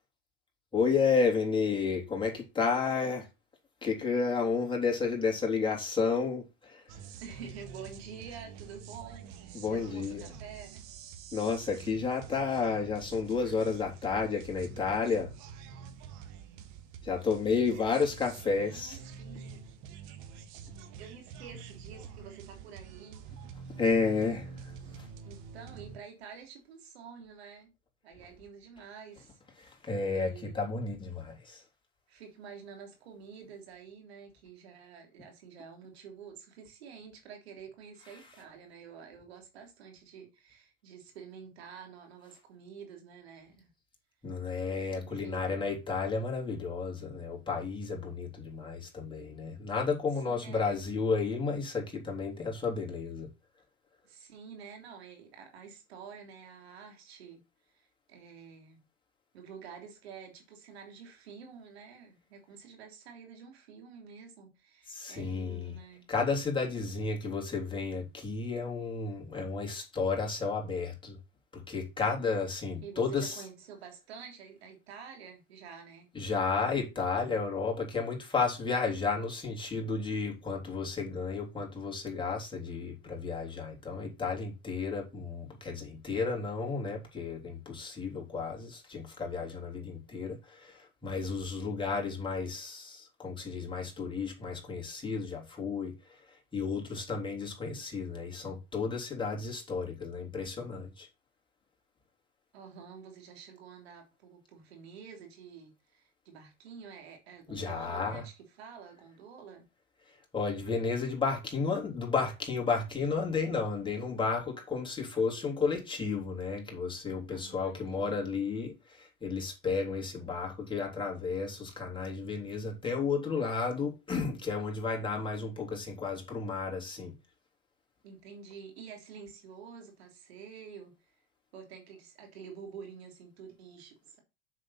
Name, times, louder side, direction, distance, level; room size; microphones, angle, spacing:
voice 1, 0.7-3.3 3.8-6.8 9.5-10.3 11.3-15.3 17.0-19.0 23.7-25.1 29.6-31.6 44.2-53.3 64.9-65.8 66.1-71.2 71.5-73.4 76.1-101.1 107.5-108.3 110.1-127.2, left 4 dB, 15° left, 3.5 m, -32 dB
sound 1, 6.9-26.0, right 6 dB, 60° right, 1.6 m, -47 dB
voice 2, 7.2-10.8 18.5-19.8 20.9-23.3 25.2-27.7 28.0-29.4 30.1-30.7 32.1-43.7 44.9-45.6 50.2-50.8 54.0-57.4 57.7-58.8 59.3-66.1 72.8-76.1 102.5-109.6 117.3-118.4 128.0-131.2 131.5-134.2, right 6 dB, 85° right, 3.2 m, -49 dB
7.5 x 6.6 x 4.2 m
supercardioid pair, 105°, 31 cm